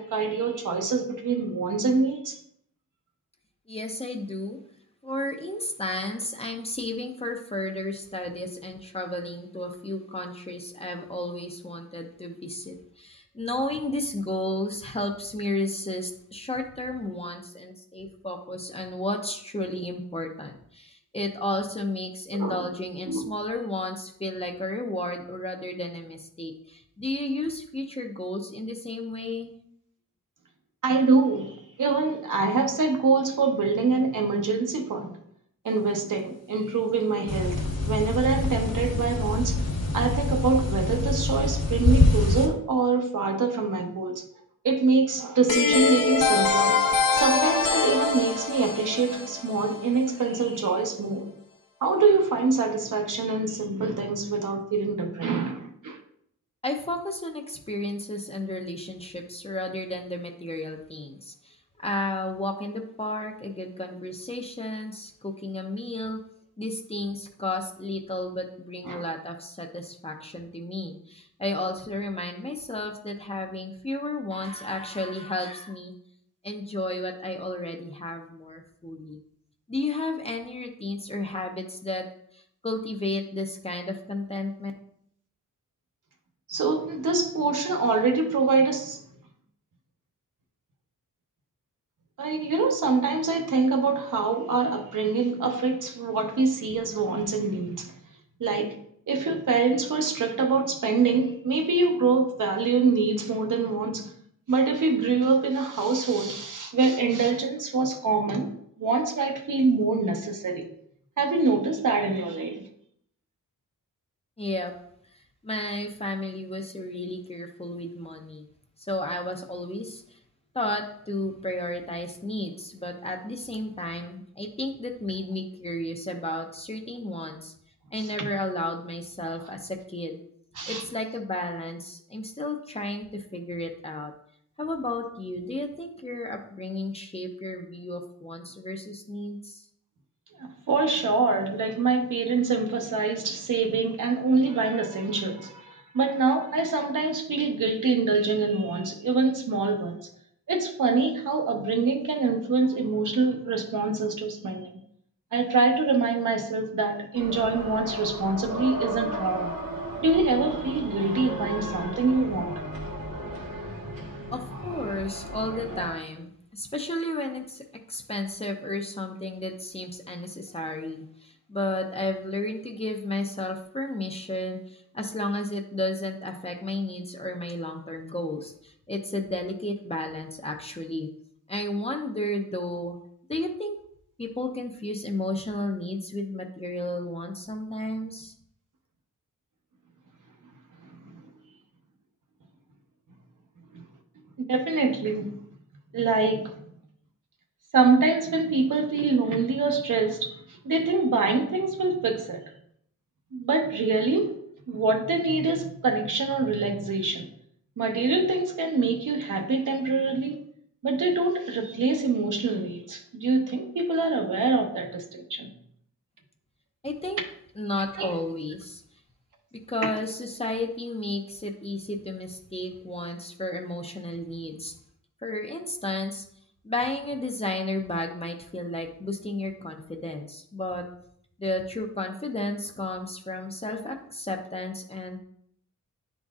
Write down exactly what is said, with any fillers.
kind your choices between wants and needs? Yes, I do. For instance, I'm saving for further studies and traveling to a few countries I've always wanted to visit. Knowing these goals helps me resist short term wants and stay focused on what's truly important. It also makes indulging in smaller wants feel like a reward rather than a mistake. Do you use future goals in the same way? I do. Even I have set goals for building an emergency fund, investing, improving my health. Whenever I'm tempted by wants, I think about whether this choice bring me closer or farther from my goals. It makes decision making simpler. Sometimes it even makes me appreciate small, inexpensive joys more. How do you find satisfaction in simple things without feeling deprived? I focus on experiences and relationships rather than the material things. A walk in the park, a good conversations, cooking a meal. These things cost little but bring a lot of satisfaction to me. I also remind myself that having fewer wants actually helps me enjoy what I already have more fully. Do you have any routines or habits that cultivate this kind of contentment? So this portion already provides. I, you know, sometimes I think about how our upbringing affects what we see as wants and needs. Like, if your parents were strict about spending, maybe you grow up valuing needs more than wants. But if you grew up in a household where indulgence was common, wants might feel more necessary. Have you noticed that in your life? Yep. My family was really careful with money. So I was always taught to prioritize needs. But at the same time, I think that made me curious about certain wants I never allowed myself as a kid. It's like a balance. I'm still trying to figure it out. How about you? Do you think your upbringing shaped your view of wants versus needs? For sure, like my parents emphasized saving and only buying essentials. But now I sometimes feel guilty indulging in wants, even small ones. It's funny how upbringing can influence emotional responses to spending. I try to remind myself that enjoying wants responsibly isn't wrong. Do you ever feel guilty buying something you want? Of course, all the time. Especially when it's expensive or something that seems unnecessary. But I've learned to give myself permission as long as it doesn't affect my needs or my long term goals. It's a delicate balance, actually. I wonder though, do you think people confuse emotional needs with material wants sometimes? Definitely. Like sometimes when people feel lonely or stressed, they think buying things will fix it. But really, what they need is connection or relaxation. Material things can make you happy temporarily, but they don't replace emotional needs. Do you think people are aware of that distinction? I think not always. Because society makes it easy to mistake wants for emotional needs. For instance, buying a designer bag might feel like boosting your confidence, but the true confidence comes from self acceptance and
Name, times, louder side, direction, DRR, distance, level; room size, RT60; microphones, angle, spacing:
voice 1, 0.0-2.4 22.3-22.7 23.1-23.2 30.8-35.2 35.6-44.2 44.6-46.8 47.1-51.3 51.8-56.0 68.8-69.0 86.5-89.0 92.2-97.9 98.4-98.8 99.1-104.1 104.5-108.5 108.8-110.7 111.2-112.6 130.6-130.8 140.4-150.1 150.5-154.7 155.3-159.5 160.0-162.8 191.0-191.2 193.7-193.8 194.5-195.4 195.9-196.5 197.7-202.4 203.3-204.3 204.7-207.3 207.8-210.4 210.8-215.5 218.0-218.1, right 4 dB, 65° right, 3 dB, 0.9 m, -25 dB
voice 2, 3.7-4.6 5.0-29.5 56.6-66.2 66.6-75.9 76.4-79.2 79.7-84.7 114.4-114.8 115.1-118.4 118.8-120.2 120.5-127.5 127.9-130.2 130.7-134.1 134.6-139.7 164.3-181.1 181.5-183.0 183.3-183.8 184.2-188.3 216.8-217.2 217.6-218.8 219.5-224.7 225.2-226.2 226.6-230.9 231.4-235.2, left 1 dB, 20° left, 3 dB, 0.5 m, -33 dB
sound 1, 37.3-42.5, left 2 dB, 45° left, 1.2 m, -25 dB
sound 2, 45.5-50.1, left 4 dB, 80° left, 0.9 m, -24 dB
sound 3, 157.1-165.9, right 1 dB, 85° right, 1.5 m, -34 dB
10.5 x 4.0 x 2.4 m, 0.68 s
wide cardioid pair, 165°, 33 cm